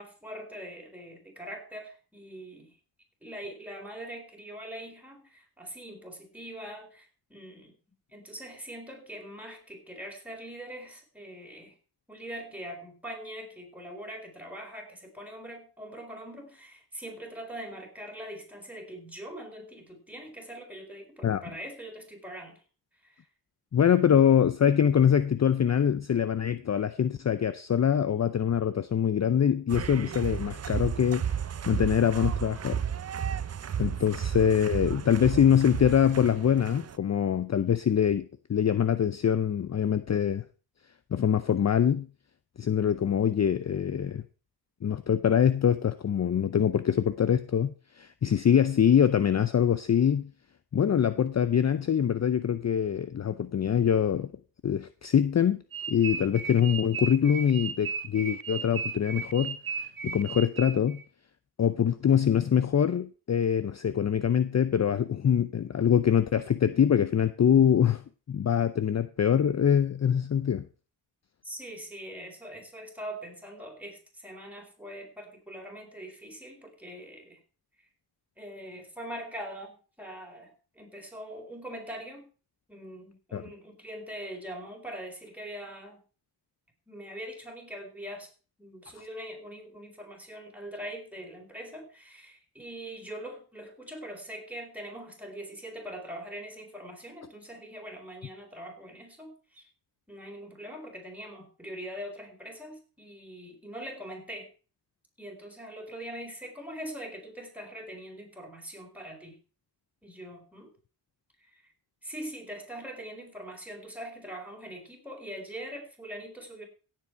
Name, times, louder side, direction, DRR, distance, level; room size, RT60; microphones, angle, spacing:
voice 1, 0.0-2.8 3.2-7.8 8.1-11.8 12.1-22.6 23.0-23.3 34.1-34.2 71.4-77.4 78.4-82.3 82.7-86.0 86.9-88.3 88.6-99.7 100.1-104.5 105.2-109.4 110.0-110.7 111.4-111.7 112.0-116.6, equal, 5° right, 1 dB, 4.2 m, -42 dB
voice 2, 23.7-32.8 33.8-40.4 41.1-42.1 42.6-44.2 44.8-50.3 50.7-54.3 54.6-55.6 55.9-59.6 60.0-61.0 61.6-68.0 68.3-70.7 83.3-83.4, left 8 dB, 40° left, 13 dB, 0.6 m, -24 dB
sound 1, 29.7-36.9, right 8 dB, 40° right, 0.5 m, -33 dB
sound 2, 55.7-61.0, right 5 dB, 55° right, 1.0 m, -35 dB
16.5 x 7.5 x 4.6 m, 0.36 s
wide cardioid pair, 95°, 42 cm